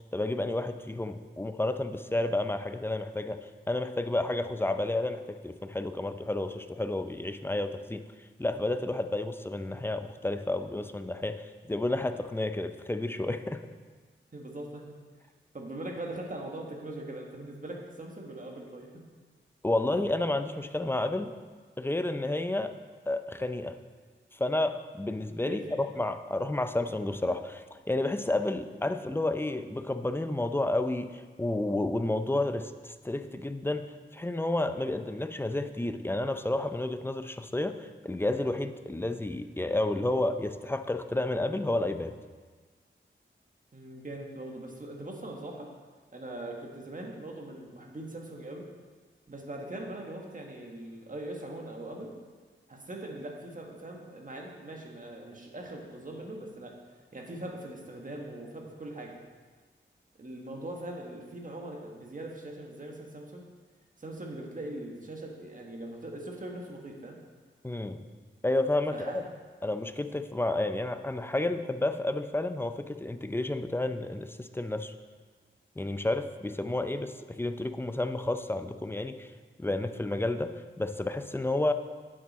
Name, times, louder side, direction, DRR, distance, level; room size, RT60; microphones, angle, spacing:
voice 1, 0.1-8.0 8.4-13.6 19.6-21.3 21.8-22.7 23.1-23.8 24.4-37.7 38.0-42.1 67.6-68.0 68.4-69.2 69.6-74.9 75.8-79.3 79.6-81.7, left 2 dB, 10° left, 9 dB, 0.5 m, -31 dB
voice 2, 14.3-14.9 15.5-19.0 25.4-25.8 43.7-45.7 46.1-48.7 49.3-52.1 52.7-59.1 60.2-63.4 64.0-67.2 68.9-69.2, right 1 dB, 40° right, 0 dB, 1.6 m, -41 dB
9.3 x 7.8 x 4.2 m, 1.4 s
wide cardioid pair, 85°, 20 cm